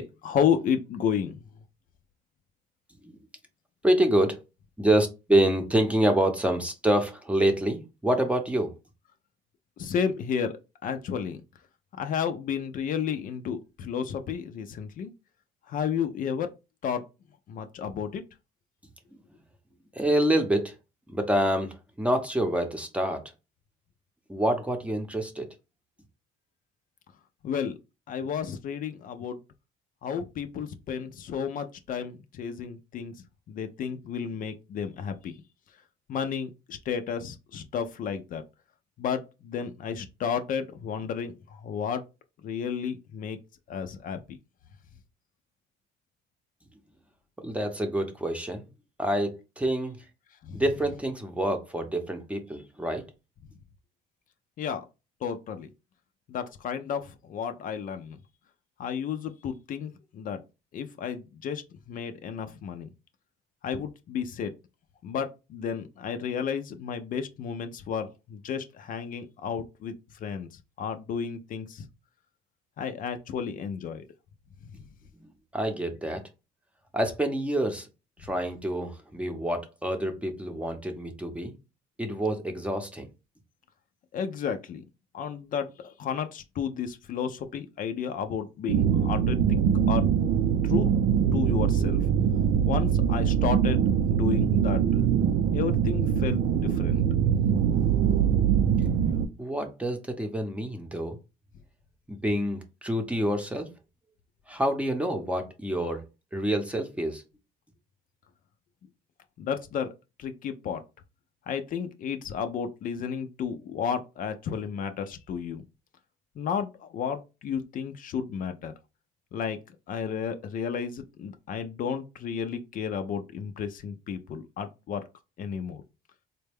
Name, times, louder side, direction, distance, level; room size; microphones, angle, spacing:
voice 1, 0.0-1.4 9.8-11.4 12.0-15.1 15.7-16.5 16.8-17.0 17.5-18.2 27.4-27.7 28.1-29.4 30.0-33.1 33.5-35.4 36.1-38.4 39.0-42.0 42.4-43.4 43.7-44.2 50.4-50.6 54.6-54.8 55.2-55.7 56.3-58.2 58.8-60.4 60.7-62.9 63.6-64.5 65.0-69.9 70.2-71.9 72.8-74.0 84.1-84.8 85.1-89.4 89.9-90.0 90.6-90.9 91.3-92.0 92.7-93.8 94.1-95.0 95.5-97.0 109.4-109.9 110.2-110.8 111.5-115.6 116.4-118.7 119.3-119.6 119.9-125.0 125.4-125.8, left 7 dB, 55° left, 0.5 m, -32 dB
voice 2, 3.8-4.4 4.8-8.7 19.9-20.7 21.1-23.2 24.3-25.5 47.4-48.7 49.0-50.0 50.5-53.1 75.2-75.3 75.5-76.2 76.9-77.9 78.2-81.5 82.0-83.1 99.4-101.2 102.1-103.7 104.5-106.0 106.3-107.2, right 1 dB, 5° right, 0.7 m, -27 dB
sound 1, 88.7-99.3, right 8 dB, 65° right, 0.5 m, -23 dB
4.1 x 2.2 x 3.4 m
cardioid pair, 110°, 17 cm